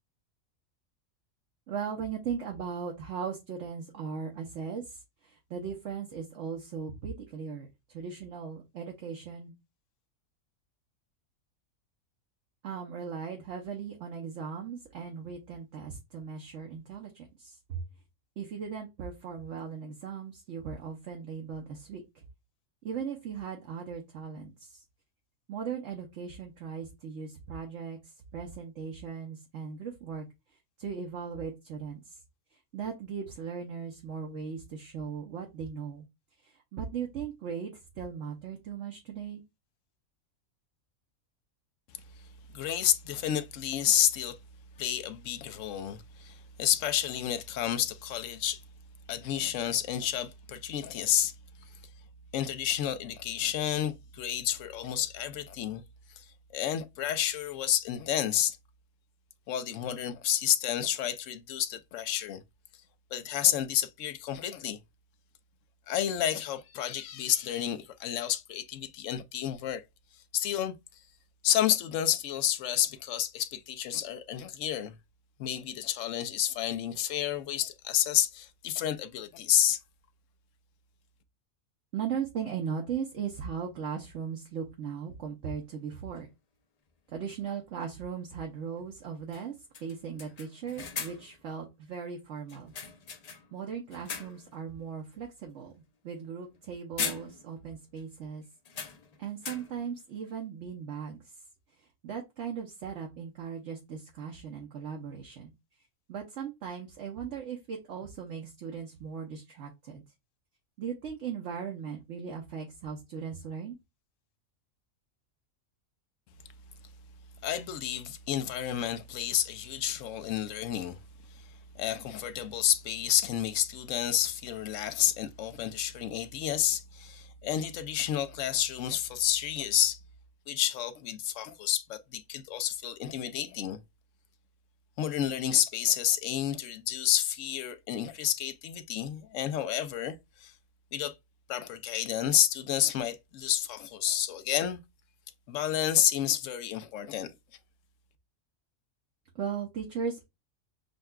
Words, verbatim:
Well, when you think about how students are assessed, the difference is also pretty clear. Traditional education um, relied heavily on exams and written tests to measure intelligence. If you didn't perform well in exams, you were often labeled as weak, even if you had other talents. Modern education tries to use projects, presentations, and group work to evaluate students. That gives learners more ways to show what they know. But do you think grades still matter too much today? Grades definitely still play a big role, especially when it comes to college admissions and job opportunities. In traditional education, grades were almost everything, and pressure was intense, while the modern systems try to reduce that pressure, but it hasn't disappeared completely. I like how project based learning allows creativity and teamwork. Still, some students feel stressed because expectations are unclear. Maybe the challenge is finding fair ways to assess different abilities. Another thing I notice is how classrooms look now compared to before. Traditional classrooms had rows of desks facing the teacher, which felt very formal. Modern classrooms are more flexible, with group tables, open spaces, and sometimes even bean bags. That kind of setup encourages discussion and collaboration. But sometimes I wonder if it also makes students more distracted. Do you think environment really affects how students learn? I believe environment plays a huge role in learning. A comfortable space can make students feel relaxed and open to sharing ideas, and the traditional classrooms feel serious, which help with focus, but they could also feel intimidating. Modern learning spaces aim to reduce fear and increase creativity, and however, without proper guidance, students might lose focus. So again, balance seems very important. Well, teachers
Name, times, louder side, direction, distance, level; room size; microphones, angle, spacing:
voice 1, 1.7-9.5 12.6-17.8 18.4-22.2 22.8-24.8 25.5-30.3 30.8-32.2 32.7-36.0 36.4-39.4 81.9-86.3 87.1-89.6 89.8-92.7 93.5-98.4 99.2-101.2 101.8-105.5 106.1-110.0 110.8-113.8 149.3-150.2, right 6 dB, 65° right, 1.0 m, -38 dB
voice 2, 42.5-44.4 44.8-48.6 49.1-51.3 52.3-55.8 56.2-56.3 56.5-58.6 59.5-62.4 63.1-64.8 65.9-69.8 70.3-70.7 71.4-74.9 75.4-79.8 117.4-121.0 121.3-130.0 130.5-133.8 135.0-140.5 140.9-141.1 141.5-144.8 145.5-147.3, left 10 dB, 70° left, 0.9 m, -30 dB
sound 1, 86.2-86.3 88.3-88.4 88.8-88.9 89.3-89.5 89.7-91.4 92.5-93.6 93.9-94.6 95.0-95.2 96.5-96.7 97.0-97.7 98.0-98.1 98.6-99.9, left 6 dB, 85° left, 0.3 m, -39 dB
6.3 x 2.3 x 2.3 m
omnidirectional pair, 1.5 m